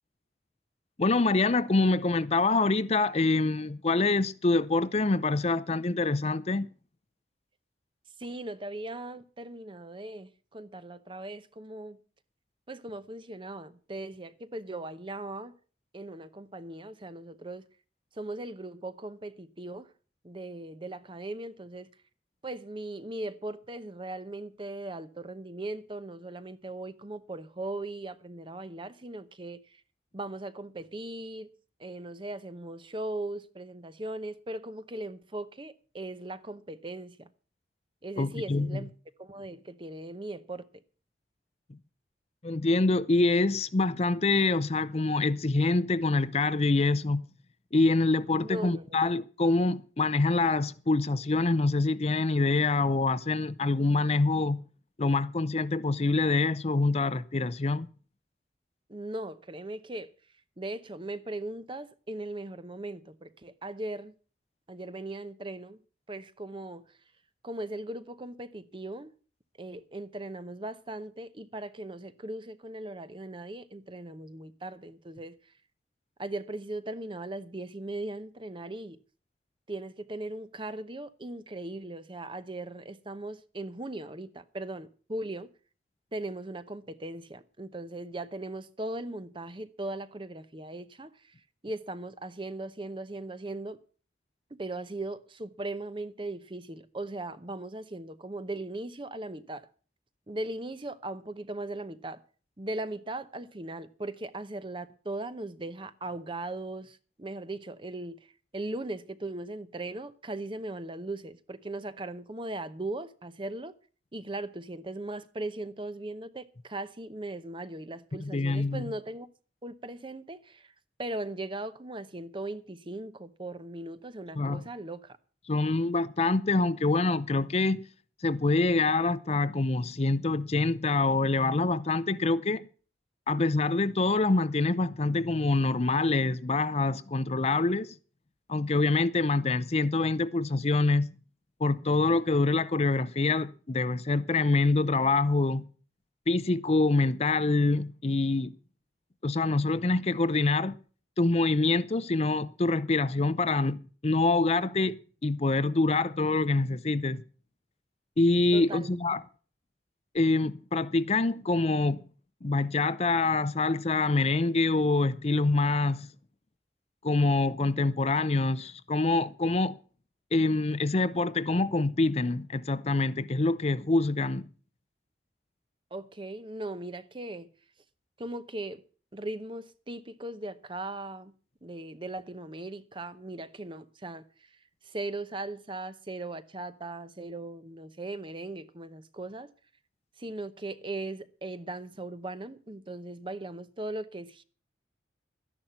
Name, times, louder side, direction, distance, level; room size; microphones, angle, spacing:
voice 1, 1.0-6.7 38.2-38.8 42.4-47.2 47.7-54.6 55.0-57.9 118.2-118.9 124.4-124.6 125.5-127.8 128.2-132.7 133.3-137.9 138.5-141.1 141.6-145.6 146.3-148.5 149.2-150.7 151.2-155.0 155.2-157.2 158.2-159.2 160.1-162.0 162.4-166.1 167.0-169.8 170.3-174.4, left 3 dB, 35° left, 0.6 m, -25 dB
voice 2, 8.2-12.0 12.7-15.5 15.9-17.7 18.1-19.9 20.2-21.9 22.4-29.8 30.1-31.5 31.8-37.3 38.0-38.9 39.2-40.7 48.4-49.0 58.9-60.1 60.6-64.1 64.7-65.8 66.1-66.9 67.4-69.1 69.6-75.4 76.2-79.0 79.7-85.5 86.1-91.3 91.6-93.8 94.5-99.7 100.3-102.2 102.6-108.3 108.5-113.8 114.1-119.3 119.6-120.7 121.0-125.2 158.5-158.9 175.9-177.5 178.2-178.8 179.1-181.3 181.6-184.2 184.8-189.5 190.2-194.4, right 2 dB, 30° right, 0.8 m, -38 dB
13.0 x 10.5 x 5.7 m
head